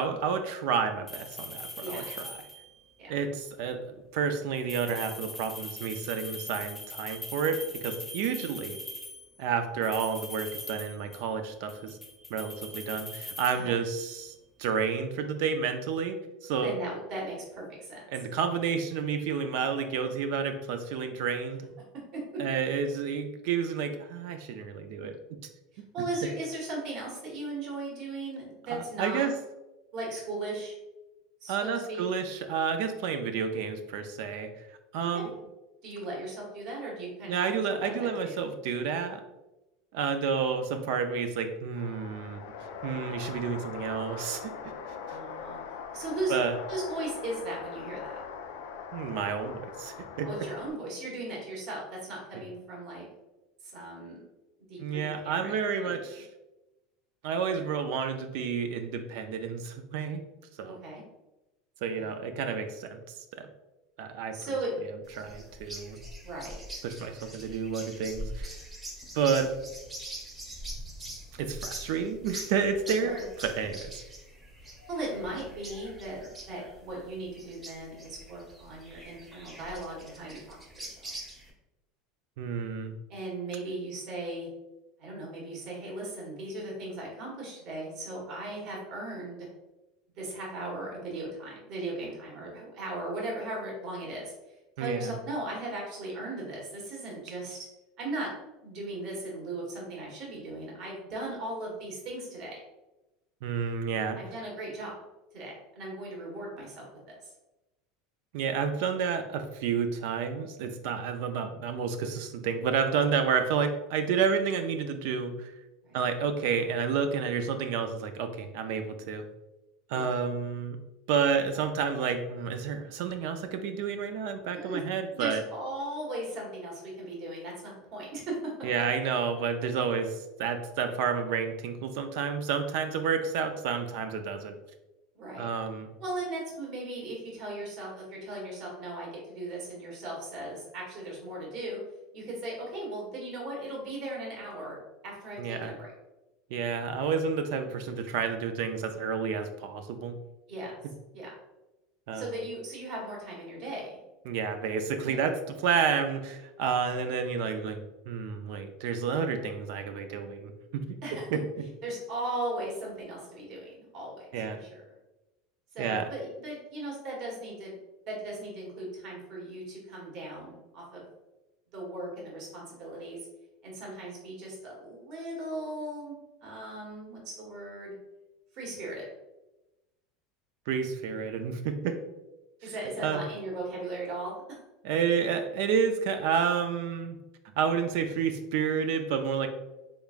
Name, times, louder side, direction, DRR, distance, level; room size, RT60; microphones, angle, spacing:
voice 1, 0.0-2.4 3.1-8.8 9.4-12.0 12.3-16.7 18.1-21.7 22.4-25.2 28.7-29.3 31.5-34.7 34.9-35.3 37.3-39.2 39.9-42.4 42.8-44.5 45.1-45.2 46.3-46.6 48.9-50.3 54.8-56.3 57.2-60.2 60.6-60.8 61.8-63.0 63.4-63.5 64.0-64.4 65.2-66.0 66.8-68.6 69.1-69.6 71.4-74.0 82.4-82.9 94.8-95.1 103.4-104.2 108.3-115.5 115.9-119.2 119.9-120.8 121.1-125.4 128.6-134.6 135.4-135.9 145.4-145.7 146.5-150.2 152.1-152.3 154.3-161.4 164.3-164.6 165.8-166.1 180.7-182.0 182.6-182.7 183.0-183.2 184.8-187.2 187.6-189.5, right 6 dB, 70° right, 8 dB, 0.4 m, -30 dB
sound 1, 1.1-2.8 4.6-9.3 9.8-11.4 11.7-14.2, left 1 dB, 5° left, 0.5 m, -42 dB
voice 2, 1.8-2.1 3.0-3.1 8.3-8.4 13.5-13.7 16.6-18.1 22.1-22.4 25.7-29.3 29.9-30.7 31.4-32.1 35.1-35.3 35.8-37.5 37.8-38.4 45.1-45.6 45.9-46.4 46.7-48.2 50.2-53.1 53.6-54.2 54.7-55.5 55.8-56.0 60.8-61.0 61.9-62.1 64.3-64.7 66.2-66.6 72.8-73.3 74.9-81.1 83.1-84.5 85.0-89.5 90.2-94.3 94.8-97.7 98.0-98.3 98.6-102.6 104.1-105.0 105.3-107.3 115.8-116.0 119.9-120.2 124.5-124.8 125.1-128.8 135.1-135.5 136.0-141.8 142.1-144.8 145.0-145.9 150.5-150.7 151.1-151.3 152.1-154.0 155.0-155.2 156.9-157.0 161.0-161.2 161.8-164.8 165.7-167.7 168.1-171.0 171.7-173.2 173.6-176.2 176.4-177.9 178.5-179.1 182.6-184.6, right 2 dB, 55° right, -2 dB, 1.5 m, -37 dB
sound 2, 41.7-50.7, left 6 dB, 90° left, 0.4 m, -41 dB
sound 3, 65.0-81.5, right 1 dB, 15° right, 0.9 m, -43 dB
3.6 x 3.5 x 2.5 m, 1.0 s
supercardioid pair, 125°, 0 cm